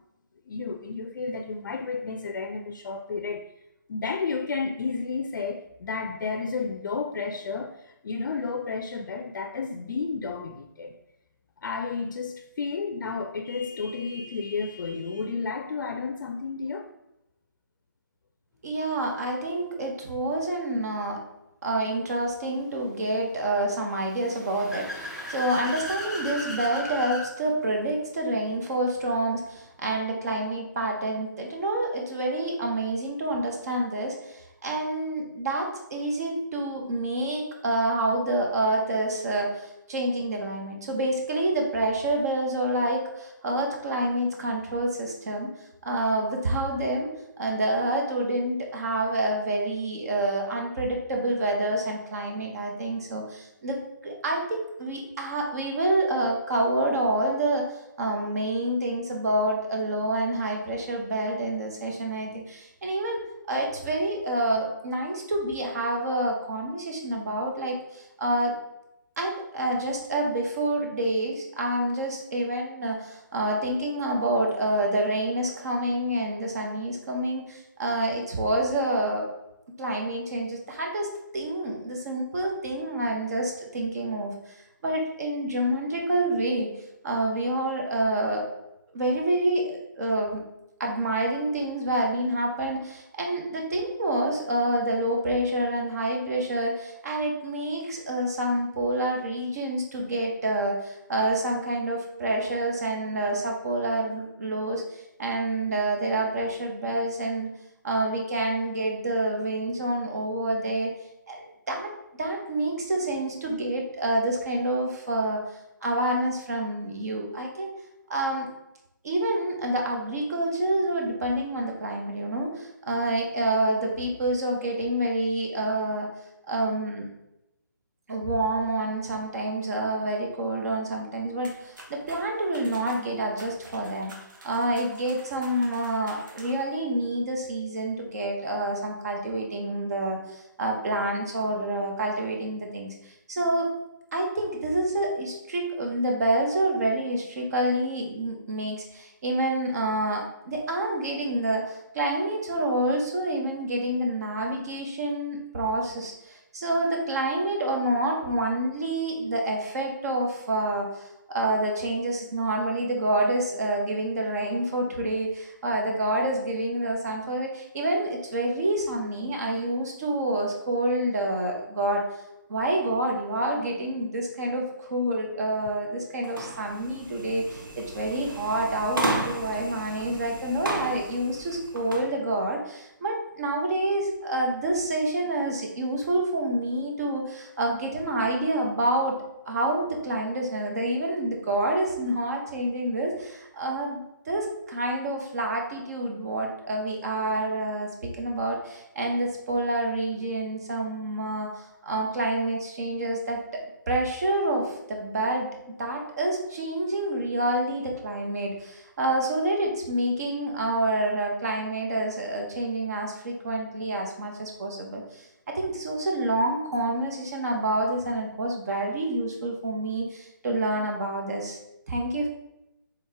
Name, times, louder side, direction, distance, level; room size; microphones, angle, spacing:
voice 1, 0.5-3.5 3.9-11.0 11.6-16.9, left 4 dB, 70° left, 0.4 m, -32 dB
voice 2, 18.6-21.2 21.6-45.5 45.8-47.1 47.4-57.7 58.0-63.2 63.5-68.5 69.2-79.3 79.8-84.3 84.8-86.7 87.0-88.4 88.9-90.4 90.8-107.5 107.8-110.9 111.3-111.9 112.2-115.4 115.8-117.7 118.1-118.5 119.0-126.1 126.5-127.1 128.1-134.1 134.4-143.7 144.1-172.0 172.5-189.2 189.5-197.9 198.2-203.4 203.9-215.3 215.5-221.6 221.9-222.3, right 1 dB, 50° right, 1.1 m, -28 dB
Car / Accelerating revving vroom, 24.0-27.3, left 1 dB, 5° right, 0.4 m, -36 dB
sound 1, 131.4-136.8, right 1 dB, 70° right, 1.4 m, -49 dB
sound 2, 176.2-182.1, right 2 dB, 85° right, 0.9 m, -33 dB
4.2 x 3.4 x 3.6 m
hypercardioid pair, 160°, 11 cm